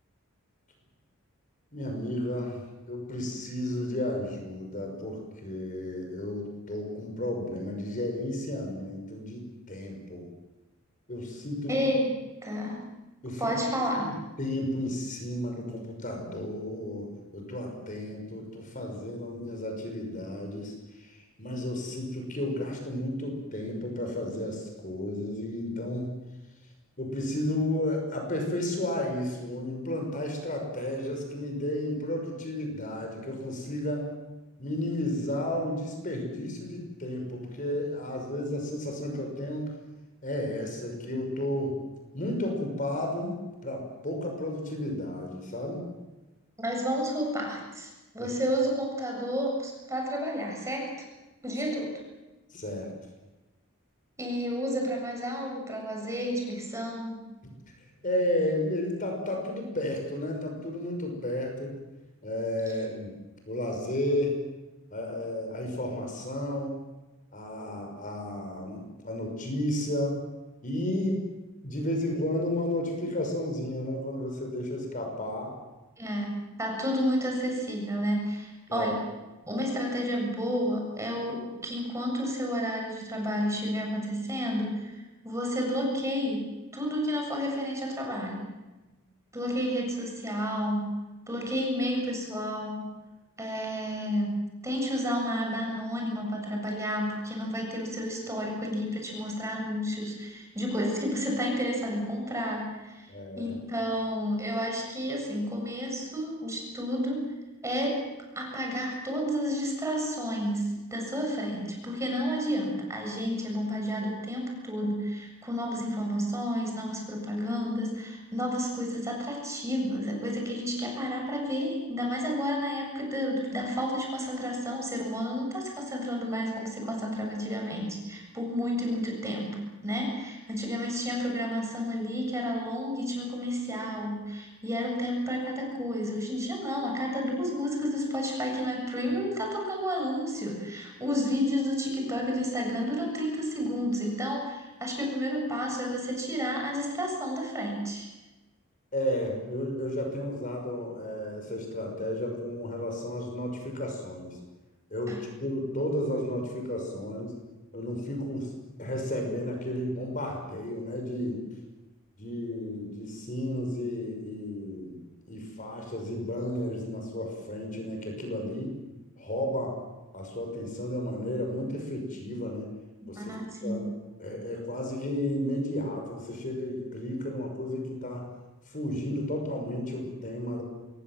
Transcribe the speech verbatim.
Minha amiga, eu preciso de ajuda porque eu estou com um problema de gerenciamento de tempo. Eu sinto que Eita, eu pode fico falar. tempo em cima do computador, eu estou atento, eu estou fazendo as minhas atividades, mas eu sinto que eu gasto muito tempo para fazer as coisas, e então eu preciso aperfeiçoar isso, implantar estratégias que me deem produtividade, que eu consiga minimizar o desperdício de tempo, porque às vezes a sensação que eu tenho é essa, que eu estou muito ocupado para pouca produtividade, sabe? Mas vamos por partes. Você usa o computador para trabalhar, certo? O dia todo. Certo. E usa para mais algo, para lazer, diversão. É, ele tá, tá tudo perto, né? Tá tudo muito perto. É, o lazer, é, a informação, a, a, a notícia e de vez em quando uma notificaçãozinha, né? Quando você deixa escapar. É, tá tudo muito acessível, né? Olha, É, uma estratégia boa é o que enquanto o seu horário de trabalho estiver acontecendo, você bloqueie tudo que não for referente ao trabalho. Bloqueie rede social, bloqueie e-mail pessoal, é, tente usar uma aba anônima para trabalhar, porque não vai ter o seu histórico ali para te mostrar anúncios de coisas que você está interessado em comprar. é, Então, eu acho que assim, começo de tudo é apagar todas as distrações da sua frente, porque não adianta. A gente é bombardeado o tempo todo com novas informações, novas propagandas, novas coisas atrativas, é coisa que a gente quer parar para ver. Ainda mais agora na época do- da falta de concentração, o ser humano não está se concentrando mais como se concentrava antigamente, por muito e muito tempo, né? Antigamente tinha programação ali que era longa e tinha um comercial, e era um tempo para cada coisa. Hoje em dia não, a cada duas músicas do Spotify que não é premium, tá tocando um anúncio. Os vídeos do TikTok e do Instagram duram trinta segundos. Então, acho que o primeiro passo é você tirar a distração da frente. é, eu, eu já tenho usado é, essa estratégia com relação às notificações. Eu tiro todas as notificações, eu não fico recebendo aquele bombardeio, né, de, de, de sinos e, e, e faixas e banners na sua frente, né, que aquilo ali rouba a sua atenção de uma maneira muito efetiva, né? Você Ah, fica, sim. é, é quase que imediato, você chega e clica numa coisa que está fugindo totalmente o tema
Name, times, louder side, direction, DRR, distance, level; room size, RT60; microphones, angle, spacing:
voice 1, 1.7-10.3 11.1-11.8 13.2-26.2 27.0-34.1 34.6-39.7 40.2-41.8 42.1-43.4 43.6-45.9 48.2-48.3 52.5-52.9 57.4-57.5 58.0-61.8 62.2-63.1 63.4-64.4 64.9-66.8 67.3-70.2 70.6-71.3 71.6-75.5 78.7-78.9 103.1-103.6 148.9-154.4 154.9-157.3 157.7-158.5 158.8-161.4 162.2-165.0 165.3-168.8 169.2-169.8 170.1-172.7 173.1-173.3 173.6-173.9 174.2-178.3 178.7-180.6, left 1 dB, 40° left, 3 dB, 6.2 m, -33 dB
voice 2, 11.7-12.2 12.4-12.9 13.4-14.1 46.6-47.9 48.1-51.1 51.4-51.9 54.2-57.2 76.0-76.3 76.6-79.0 79.5-84.9 85.2-86.5 86.7-88.5 89.3-91.0 91.3-92.9 93.4-103.1 103.4-107.2 107.6-108.1 108.4-148.1 155.1-155.2 173.2-173.7, equal, 15° right, 0 dB, 7.5 m, -31 dB
27.0 x 21.5 x 7.6 m, 1.1 s
head